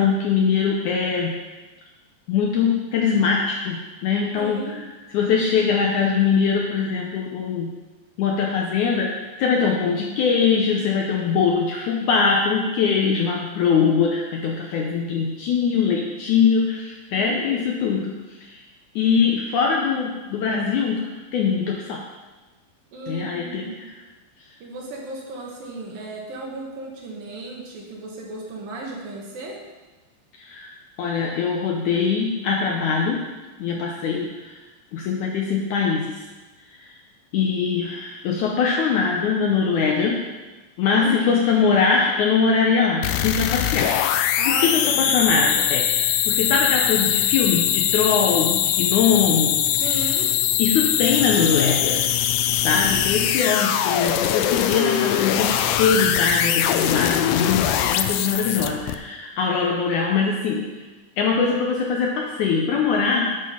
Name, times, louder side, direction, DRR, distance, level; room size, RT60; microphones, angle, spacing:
voice 1, 0.0-1.4 2.3-4.8 5.1-7.7 8.2-18.6 19.0-22.0 23.1-23.9 30.4-30.7 31.0-33.3 33.6-34.6 34.9-36.2 36.8-36.9 37.3-40.3 40.8-43.9 44.5-49.6 49.9-50.1 50.6-52.0 52.6-60.7 61.2-63.4, left 5 dB, 75° left, 0 dB, 1.9 m, -22 dB
voice 2, 4.4-4.9 17.1-17.8 22.9-23.8 24.6-29.6 41.0-41.4 44.4-45.1 49.7-50.3, right 2 dB, 70° right, -1 dB, 3.1 m, -35 dB
sound 1, 43.0-58.9, left 11 dB, 90° left, 1.8 m, -22 dB
9.3 x 6.0 x 5.8 m, 1.2 s
omnidirectional pair, 4.3 m